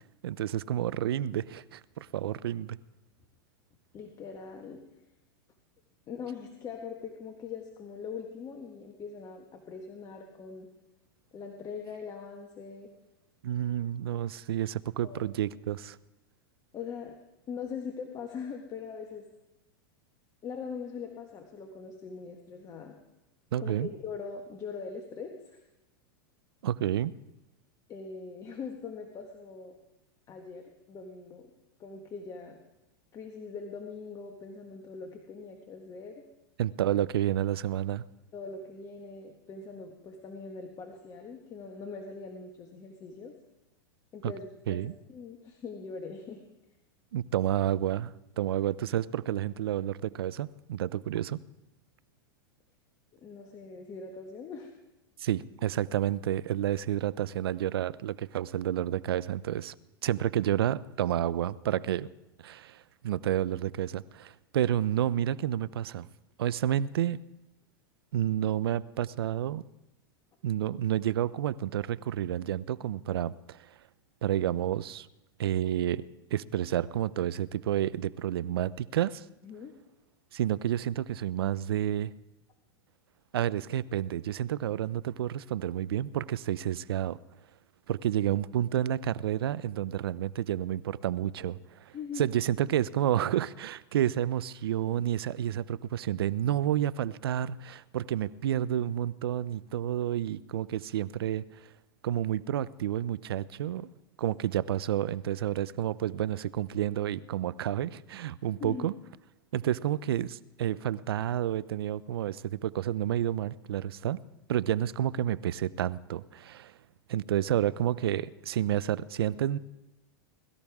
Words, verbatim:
Entonces es como rinde, por favor, rinde. Literal. No, y es que aparte como que ya es como lo último y empiezan a, a presionar con la entrega, el avance. Mm, no, sí, ese poco de proyectos. O sea, no sé si te pasa, pero a veces, la verdad no me suele pasar, solo cuando estoy muy estresada. Ok, Como que lloro, lloro del estrés. ok. Eh, justo me pasó ayer, domingo, como que ya crisis del domingo, pensando en todo lo que tenía que hacer, En todo lo que viene a la semana. todo lo que viene, pensando pues también en el parcial, que no, no me salían muchos ejercicios. Entonces Ok. me sentí y lloré. Toma agua, toma agua. ¿Tú sabes por qué la gente le da dolor de cabeza? Un dato curioso. No sé, deshidratación. Sí, exactamente. Es la deshidratación al llorar lo que causa el dolor de cabeza. Entonces, siempre que llora, toma agua para que no te dé dolor de cabeza. Pero no, mira que no me pasa. Honestamente, no me ha pasado. No, no he llegado como al punto de recurrir al llanto como para, para digamos, eh, expresar como todo ese tipo de, de problemáticas, Ujú. sino que yo siento que soy más de... A ver, es que depende. Yo siento que ahora no te puedo responder muy bien porque estoy sesgado. Porque llegué a un punto en la carrera en donde realmente ya no me importa mucho. O sea, yo siento que es como que esa emoción y esa, y esa preocupación de no voy a faltar porque me pierdo un montón y todo y como que siempre como muy proactivo el muchacho, como que ya pasó. Entonces ahora es como, pues bueno, estoy cumpliendo y como acabe un poco. Entonces como que es- he faltado, he tenido como este tipo de cosas, no me ha ido mal, claro está, pero ya no es como que me pese tanto. Entonces ahora como que si me azar, si antes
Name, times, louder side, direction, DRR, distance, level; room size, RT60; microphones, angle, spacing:
voice 1, 0.2-2.8 13.4-16.0 23.5-23.9 26.6-27.1 36.6-38.0 44.2-44.3 44.7-44.9 47.1-51.4 55.2-59.7 60.0-62.1 62.4-66.1 66.4-67.2 68.1-69.6 70.4-73.7 74.2-75.1 75.4-76.0 76.3-79.2 80.3-82.1 83.3-87.2 87.9-91.6 91.9-101.7 102.0-103.9 104.2-108.9 109.5-114.2 114.5-116.7 117.1-119.6, right 11 dB, 80° right, 19 dB, 0.6 m, -30 dB
voice 2, 3.9-4.8 6.1-10.7 11.3-12.9 15.0-15.2 16.7-17.1 17.5-19.3 20.4-23.0 23.6-25.6 27.9-29.8 30.3-31.5 31.8-32.6 33.1-36.2 38.3-43.3 44.1-46.4 53.2-54.7 79.4-79.7 91.9-92.3 104.3-104.4 108.6-108.9, left 5 dB, 30° left, 3 dB, 1.7 m, -41 dB
21.5 x 13.5 x 3.6 m, 0.96 s
hypercardioid pair, 120°, 12 cm